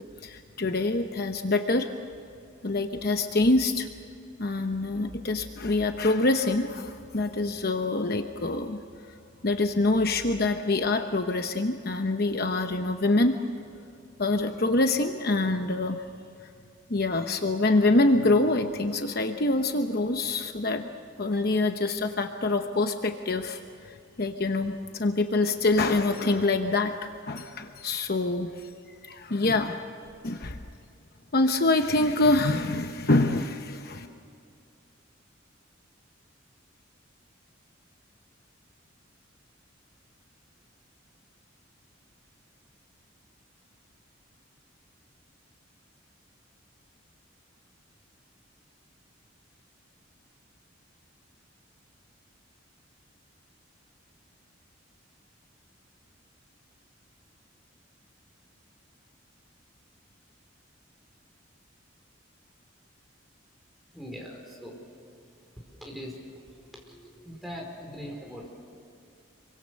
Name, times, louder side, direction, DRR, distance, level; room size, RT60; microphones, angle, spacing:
voice 1, 0.2-1.9 2.6-3.9 4.4-8.8 9.4-13.4 14.2-16.0 16.9-20.9 21.2-23.6 23.9-28.7 29.0-29.8 30.2-30.6 31.3-34.1, left 2 dB, 50° left, 6 dB, 1.0 m, -25 dB
voice 2, 63.9-65.1 65.8-68.5, equal, ahead, -2 dB, 5.0 m, -42 dB
26.5 x 24.0 x 6.5 m, 2.5 s
head